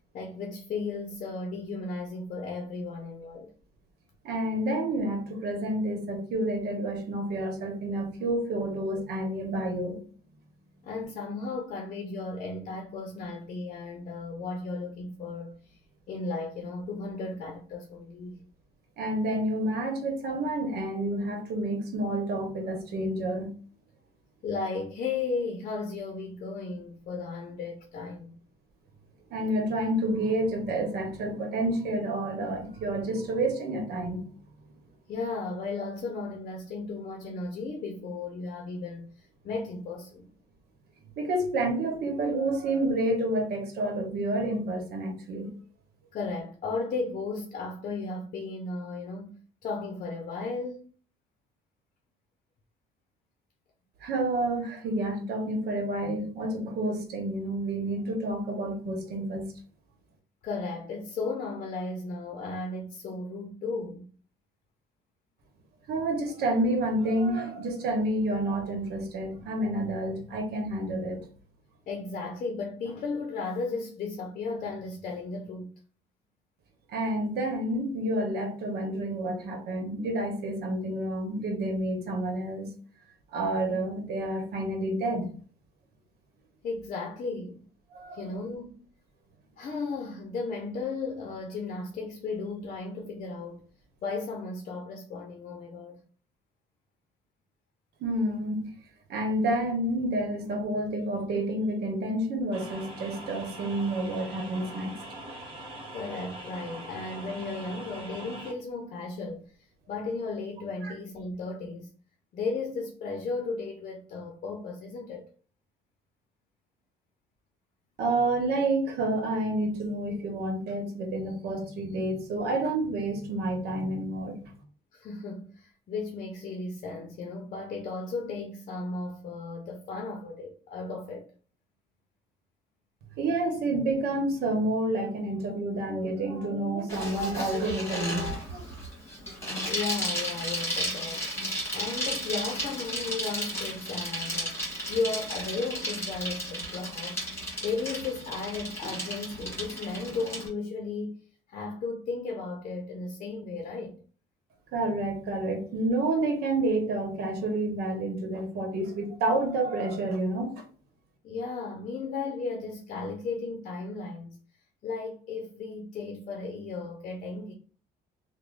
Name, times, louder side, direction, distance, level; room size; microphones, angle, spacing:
voice 1, 0.1-3.5 10.8-15.8 16.1-18.4 24.4-28.4 35.1-40.3 46.1-50.9 60.4-64.1 71.9-75.7 86.6-87.7 88.1-88.8 89.6-93.6 94.0-96.0 105.9-111.9 112.3-115.3 124.9-131.3 139.7-144.6 144.9-147.2 147.6-151.2 151.5-154.0 161.2-164.4 164.8-167.5, left 3 dB, 50° left, 0.6 m, -35 dB
voice 2, 4.2-10.0 19.0-23.5 29.3-34.3 41.2-45.5 54.0-59.5 65.9-71.2 76.9-82.7 83.3-85.3 87.9-88.2 98.0-98.7 99.1-104.9 110.8-110.9 118.0-124.4 133.2-138.6 154.7-160.6, right 1 dB, 70° right, 1.0 m, -29 dB
sound 1, 102.5-108.5, right 1 dB, 30° right, 1.2 m, -42 dB
Bicycle, 136.9-150.5, equal, 15° left, 1.6 m, -34 dB
3.0 x 2.2 x 3.7 m
cardioid pair, 110°, 17 cm